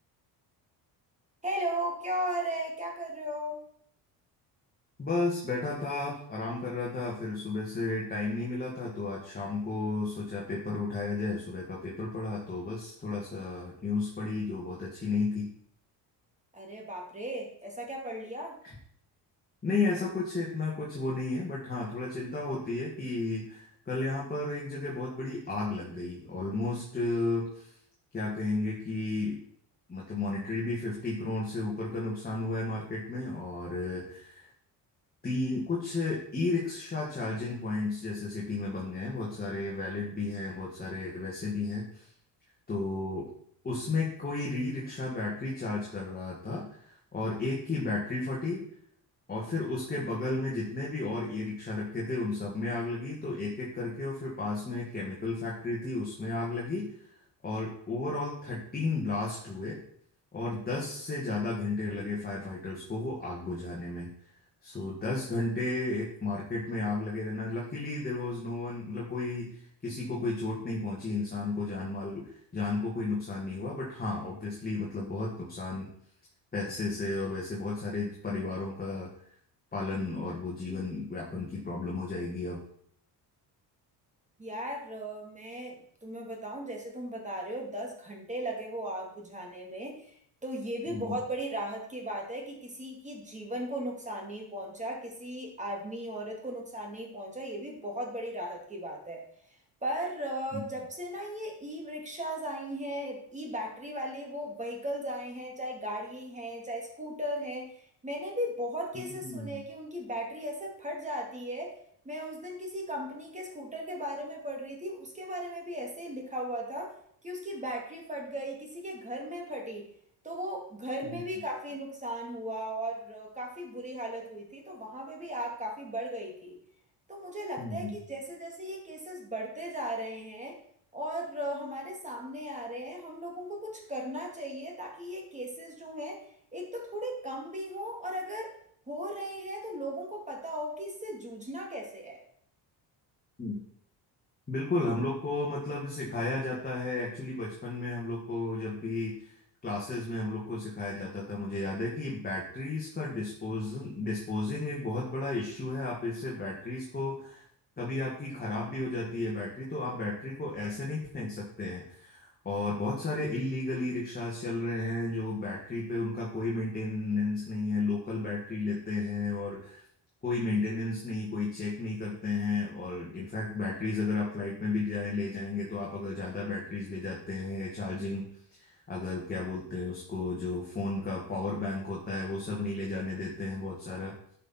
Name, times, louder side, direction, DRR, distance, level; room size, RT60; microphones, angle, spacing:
voice 1, 1.4-3.6 16.5-18.6 84.4-90.2 90.4-99.2 99.8-111.8 112.0-117.0 117.2-119.9 120.2-126.6 127.1-130.6 130.9-136.2 136.5-138.5 138.9-142.2, equal, 15° right, 1 dB, 2.4 m, -37 dB
voice 2, 5.0-15.5 18.6-18.7 19.6-27.7 28.1-29.4 29.9-34.5 35.2-42.1 42.7-43.3 43.6-48.6 49.3-57.2 57.4-59.8 60.3-64.1 64.6-75.9 76.5-79.1 79.7-82.6 90.9-91.1 100.5-100.6 108.9-109.6 121.0-121.2 127.6-127.9 143.4-143.6 144.5-157.4 157.8-169.8 170.2-178.2 178.6-184.2, left 3 dB, 20° left, -3 dB, 2.1 m, -33 dB
11.0 x 5.9 x 4.5 m, 0.64 s
cardioid pair, 125°, 43 cm